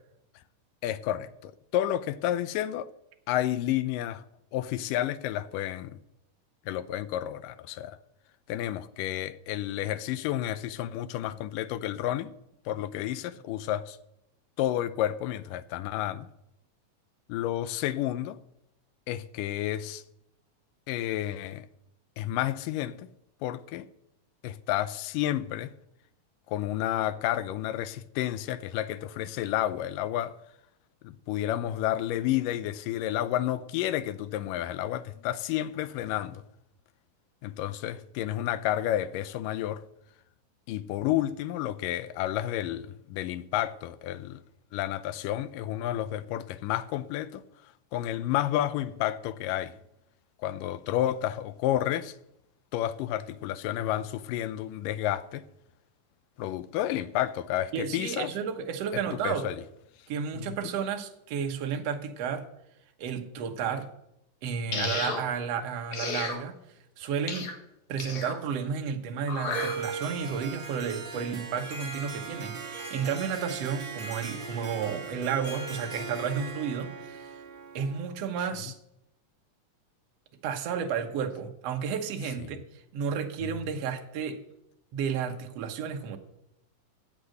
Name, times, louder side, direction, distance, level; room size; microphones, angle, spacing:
voice 1, 0.8-2.9 3.3-4.2 4.5-6.0 6.7-8.0 8.5-12.3 12.7-14.0 14.6-16.3 17.3-18.4 19.1-20.0 20.9-21.7 22.2-23.1 23.4-23.9 24.4-25.7 26.5-30.3 31.0-36.4 37.4-39.8 40.7-44.4 44.7-47.4 47.9-49.8 50.4-52.2 52.7-55.4 56.4-58.3 58.9-59.6 60.3-60.6 64.7-64.9 82.4-82.5 83.4-83.5, left 13 dB, 85° left, 2.3 m, -31 dB
voice 2, 57.7-59.5 60.1-62.5 63.0-63.9 64.4-66.6 67.0-67.5 67.9-77.3 77.7-78.8 80.4-82.6 82.9-84.4 84.9-86.2, right 7 dB, 60° right, 2.0 m, -32 dB
sound 1, 64.7-65.2 65.9-66.4 67.3-67.5 68.0-68.4 69.3-69.7, left 5 dB, 65° left, 3.1 m, -33 dB
Harp, 69.5-78.2, right 4 dB, 40° right, 0.7 m, -39 dB
16.5 x 7.7 x 6.5 m
omnidirectional pair, 3.8 m